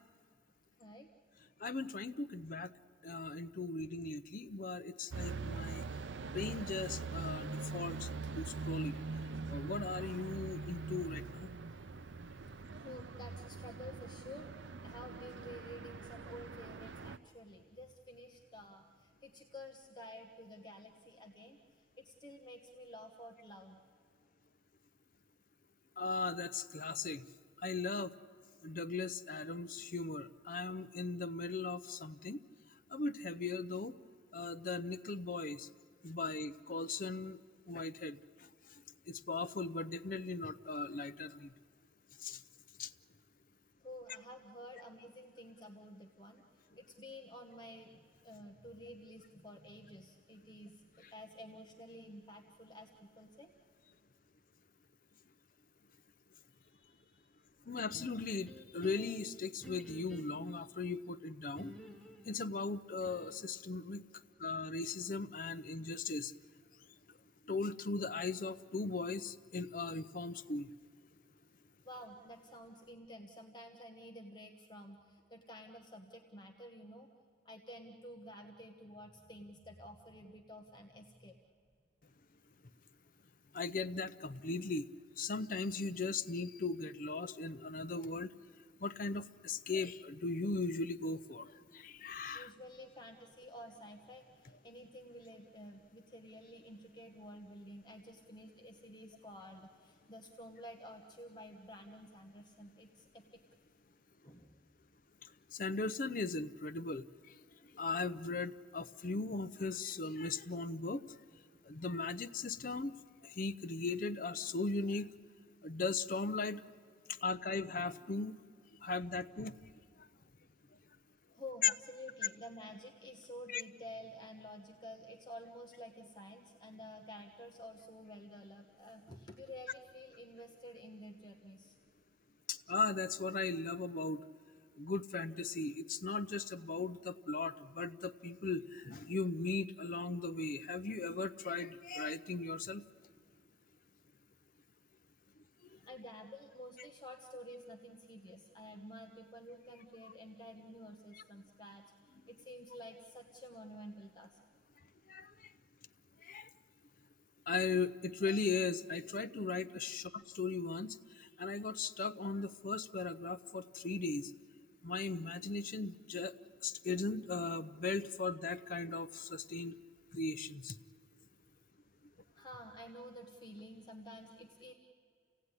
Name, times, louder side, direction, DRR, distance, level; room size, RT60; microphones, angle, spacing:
voice 1, 1.6-2.7 3.0-5.8 6.3-7.5 7.7-8.1 8.3-9.0 9.5-11.5 26.0-27.2 27.6-28.1 28.6-32.4 32.9-33.9 34.3-35.7 36.0-37.4 37.7-38.2 39.1-41.5 42.2-42.4 42.8-42.9 57.7-61.7 62.3-64.0 64.4-66.3 67.5-70.7 83.5-84.9 85.2-88.3 88.8-92.5 105.5-107.0 107.8-111.0 111.7-112.9 113.4-115.1 115.6-116.6 117.2-118.4 118.8-119.6 121.6-121.7 123.5-123.6 132.5-134.2 134.8-142.8 151.1-151.2 155.1-155.3 156.2-156.5 157.5-164.3 164.8-166.3 166.6-169.7 170.1-170.7, left 4 dB, 50° left, 13 dB, 0.6 m, -38 dB
sound 1, 5.1-17.2, right 4 dB, 85° right, 0.6 m, -43 dB
voice 2, 12.8-14.5 14.8-23.8 43.8-53.5 56.6-57.3 71.8-77.1 77.4-81.4 92.3-103.4 104.2-104.5 121.3-131.8 145.7-154.4 172.3-174.7, equal, 25° left, 3 dB, 1.1 m, -51 dB
sound 2, 57.9-60.7 61.6-63.5, equal, 5° left, 1.3 m, -53 dB
29.0 x 17.0 x 9.7 m, 2.3 s
head